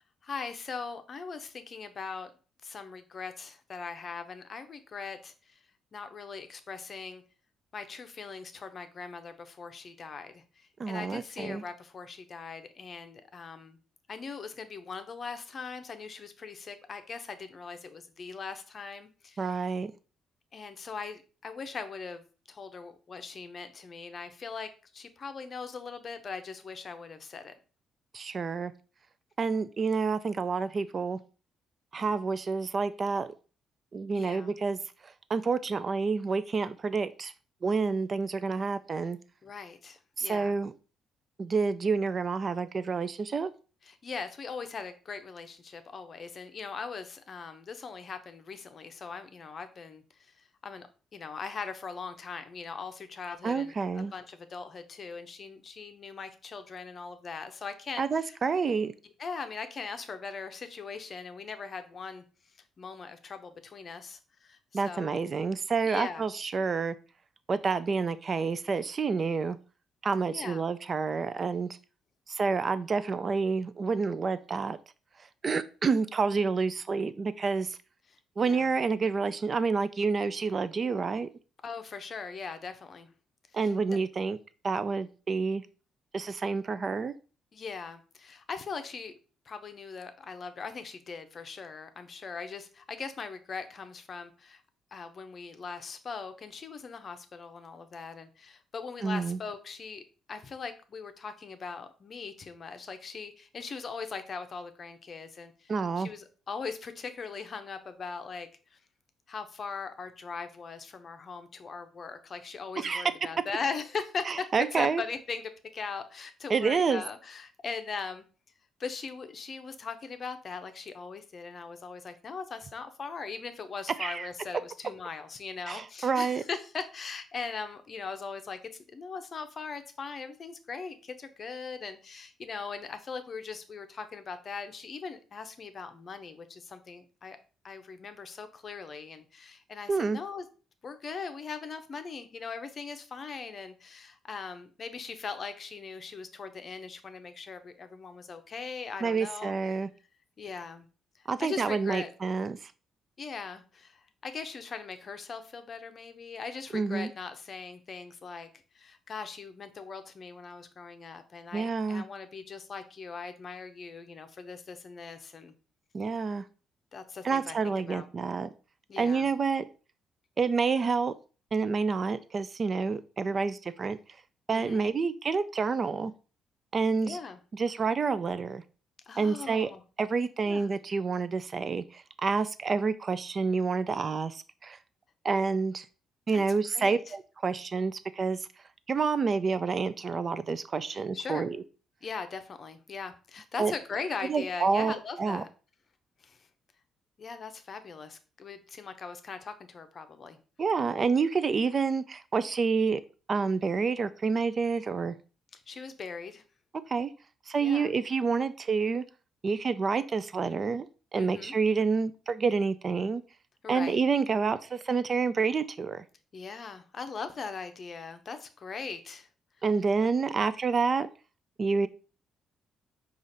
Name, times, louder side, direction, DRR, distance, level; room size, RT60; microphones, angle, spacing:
voice 1, 0.2-2.3 2.6-5.6 5.9-7.2 7.7-13.8 14.1-19.6 20.5-22.2 22.5-27.5 34.1-34.5 39.4-40.6 43.8-58.4 59.0-62.2 62.8-65.2 65.8-66.2 70.3-70.6 78.4-78.7 81.6-83.1 83.5-83.7 87.5-89.1 89.5-94.6 94.9-100.0 100.3-108.8 109.3-114.5 114.7-118.2 118.8-137.4 137.6-140.4 140.8-149.5 150.4-150.9 151.2-152.1 153.2-158.5 158.7-165.5 166.9-168.1 168.9-169.3 174.5-174.8 177.0-177.4 179.1-179.8 180.4-180.7 186.3-187.2 190.9-191.5 192.0-195.5 196.2-196.5 197.2-200.4 205.5-206.4 207.6-207.9 211.2-211.6 213.6-214.0 216.3-219.3, left 5 dB, 45° left, 9 dB, 0.6 m, -40 dB
voice 2, 10.8-11.6 19.4-19.9 28.1-28.7 29.4-31.2 31.9-33.3 33.9-34.8 35.3-37.3 37.6-39.2 40.2-40.7 41.4-43.5 53.4-54.1 58.0-58.9 64.7-66.9 67.5-69.6 70.0-71.7 72.3-74.8 75.4-77.8 78.4-81.3 83.5-84.4 84.6-85.6 86.1-87.1 99.0-99.4 105.7-106.1 112.8-113.0 114.3-115.0 116.5-117.0 124.0-124.3 125.7-126.4 139.9-140.2 149.0-149.9 151.3-152.6 156.7-157.1 161.5-162.1 165.9-166.4 167.2-168.5 169.0-169.6 170.4-171.1 171.5-174.0 174.5-176.1 176.7-177.2 177.5-178.6 179.2-179.7 180.0-184.8 185.2-185.8 186.3-188.4 188.9-191.6 193.6-193.7 194.2-195.4 200.6-203.0 203.3-205.2 206.9-207.1 207.5-209.0 209.4-210.9 211.1-213.2 213.7-216.0 219.6-221.1 221.6-221.9, right 4 dB, 40° right, 14 dB, 0.4 m, -28 dB
4.9 x 2.4 x 4.0 m, 0.36 s
cardioid pair, 90°, 0 cm